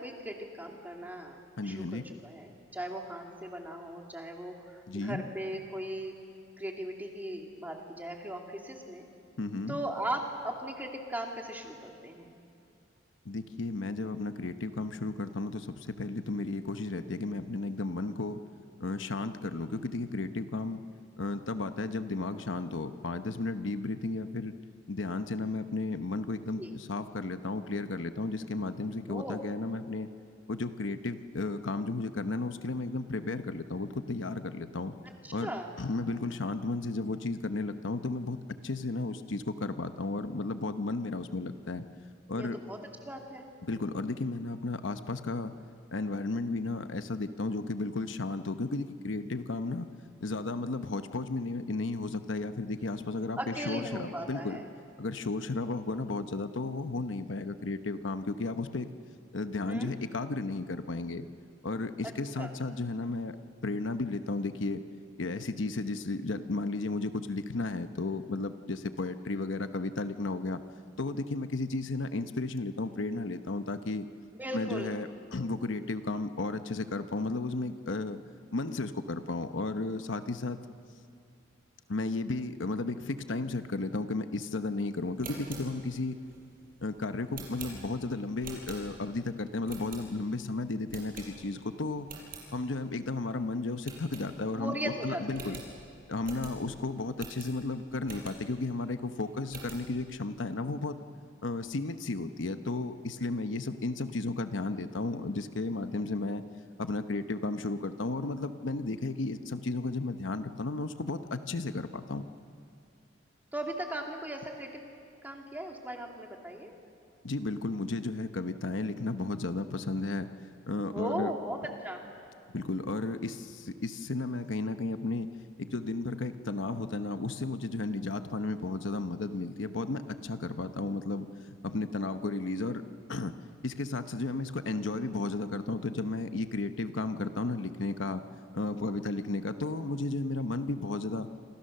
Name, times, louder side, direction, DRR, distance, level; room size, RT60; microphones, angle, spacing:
voice 1, 0.0-1.4 1.6-6.1 6.6-9.1 9.7-12.3 26.5-26.7 29.1-29.4 35.2-35.7 42.4-43.5 53.4-54.7 59.7-59.9 62.3-62.5 74.4-75.0 94.5-95.6 113.5-114.9 115.2-116.7 120.9-122.1, right 1 dB, 10° right, 1 dB, 2.6 m, -38 dB
voice 2, 1.6-2.0 4.9-5.2 9.4-9.8 13.2-18.4 18.8-20.8 21.2-24.5 24.9-30.1 30.5-35.0 35.3-35.5 35.8-41.9 42.3-42.6 43.6-45.5 45.9-49.9 50.2-54.6 55.0-58.9 59.3-61.3 61.6-63.4 63.6-64.8 65.2-70.6 71.0-74.1 74.5-78.2 78.5-80.6 81.9-86.2 86.8-92.1 92.5-95.6 96.1-101.0 101.4-106.4 106.8-112.2 117.2-120.3 120.6-121.3 122.5-125.3 125.6-132.8 133.1-133.3 133.6-138.2 138.5-141.3, left 2 dB, 75° left, 10 dB, 0.9 m, -34 dB
sound 1, 85.0-89.2 89.6-90.4 90.9-91.7 92.0-92.5 92.9-93.0 93.3-93.4 93.8-94.7 95.0-95.1 95.3-98.6 99.1-99.9, right 4 dB, 50° right, 5.8 m, -46 dB
27.5 x 26.5 x 6.7 m, 2.5 s
head